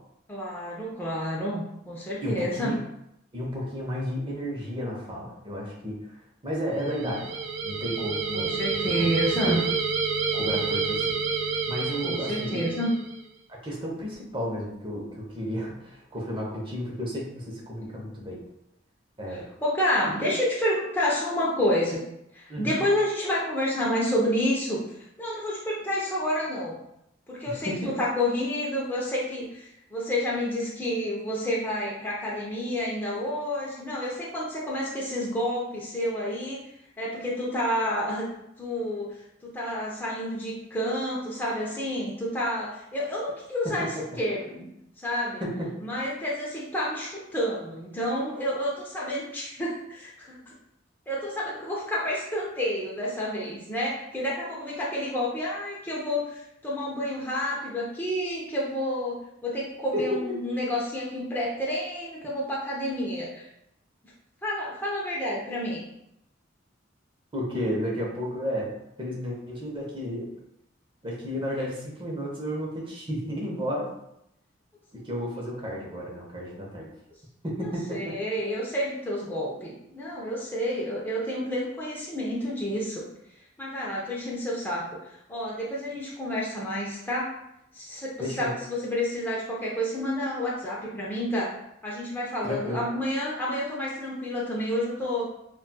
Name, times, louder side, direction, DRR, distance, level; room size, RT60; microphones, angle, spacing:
voice 1, 0.3-2.8 8.3-9.6 12.0-12.9 19.3-22.0 22.3-26.8 27.3-27.7 28.0-36.6 37.0-38.3 38.6-43.9 44.2-45.4 45.8-50.5 51.1-63.5 64.4-65.9 77.9-83.0 83.6-84.9 85.3-87.4 87.7-91.5 91.8-95.3, equal, 10° left, -6 dB, 0.5 m, -29 dB
voice 2, 2.2-2.8 3.3-6.2 6.4-7.2 7.6-9.6 10.3-11.2 11.7-12.7 13.5-18.4 19.2-19.5 20.1-20.2 22.5-22.8 27.5-28.0 43.6-44.0 45.4-45.7 59.9-60.4 67.3-70.3 71.0-73.9 74.9-76.9 77.4-78.2 88.2-88.5 92.4-92.8, equal, 25° right, -3 dB, 0.8 m, -32 dB
sound 1, 6.8-13.2, right 5 dB, 70° right, 0.3 m, -29 dB
4.1 x 2.3 x 2.2 m, 0.80 s
head